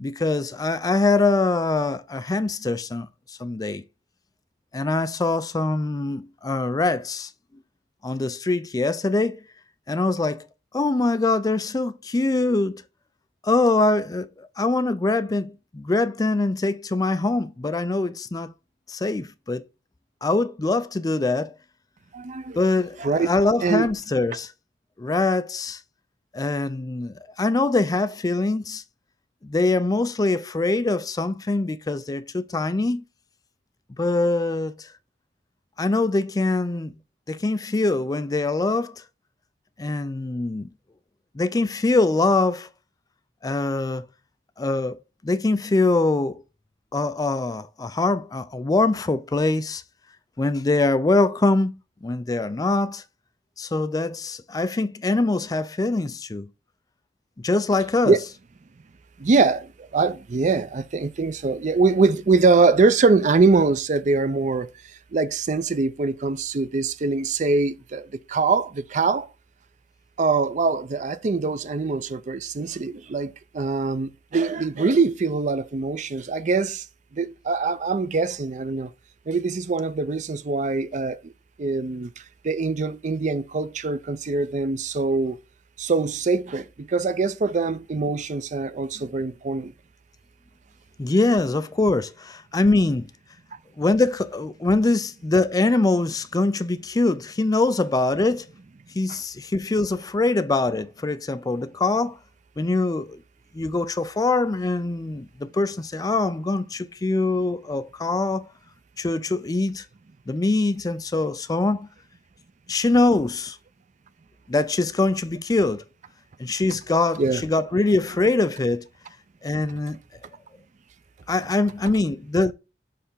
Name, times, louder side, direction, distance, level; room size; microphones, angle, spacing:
voice 1, 0.0-3.8 4.7-7.3 8.0-9.4 9.9-10.5 10.7-12.8 13.4-18.5 18.9-19.7 20.2-21.5 22.6-24.5 25.0-25.8 26.3-28.8 29.4-33.0 34.0-34.9 35.8-36.9 37.3-39.0 39.8-40.7 41.4-42.7 43.4-44.1 44.6-46.4 46.9-49.8 50.4-53.0 53.6-56.5 57.4-58.2 91.0-93.1 93.8-98.5 99.0-102.2 102.6-103.2 103.5-108.5 109.0-109.9 110.3-111.9 112.7-113.6 114.5-115.8 116.4-118.9 119.4-120.0 121.3-122.5, left 2 dB, 20° left, 0.4 m, -23 dB
voice 2, 22.1-22.6 23.0-23.3 23.6-23.9 24.3-24.4 58.1-58.2 59.2-64.7 65.1-69.3 70.2-76.9 77.1-78.9 79.3-81.3 81.6-82.1 82.4-85.4 85.8-89.7 117.2-117.4, right 4 dB, 45° right, 0.5 m, -23 dB
6.6 x 3.3 x 5.5 m
head